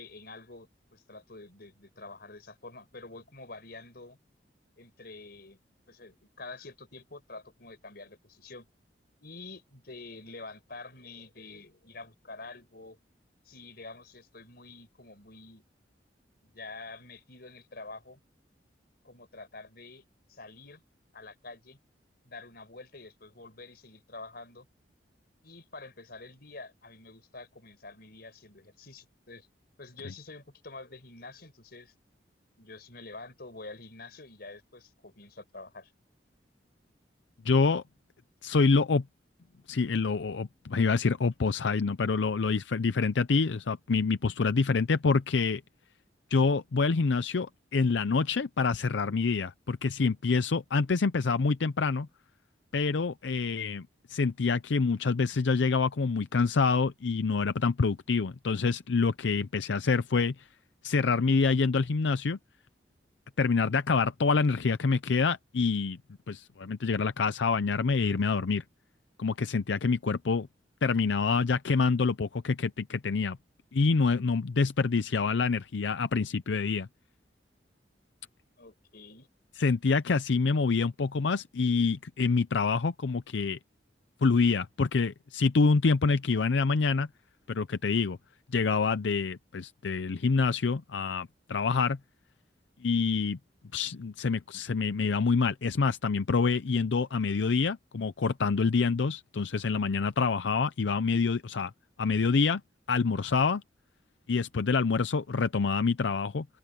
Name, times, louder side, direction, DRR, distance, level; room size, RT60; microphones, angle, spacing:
voice 1, 0.0-4.2 4.8-5.6 5.9-8.7 9.2-13.0 13.4-15.6 16.4-18.2 19.0-20.0 20.3-20.8 21.1-21.8 22.2-24.7 25.4-29.5 29.8-31.9 32.6-35.9 78.6-79.3, left 3 dB, 60° left, 5.2 m, -47 dB
voice 2, 37.4-37.8 38.4-39.0 39.7-45.6 46.3-52.1 52.7-60.5 60.8-62.4 63.4-66.0 66.3-68.6 69.2-70.5 70.8-73.4 73.7-76.9 79.6-83.6 84.2-87.1 87.5-88.2 88.5-92.0 92.8-93.4 93.7-101.7 102.0-102.6 102.9-103.6 104.3-106.5, left 4 dB, 85° left, 0.6 m, -26 dB
open air
head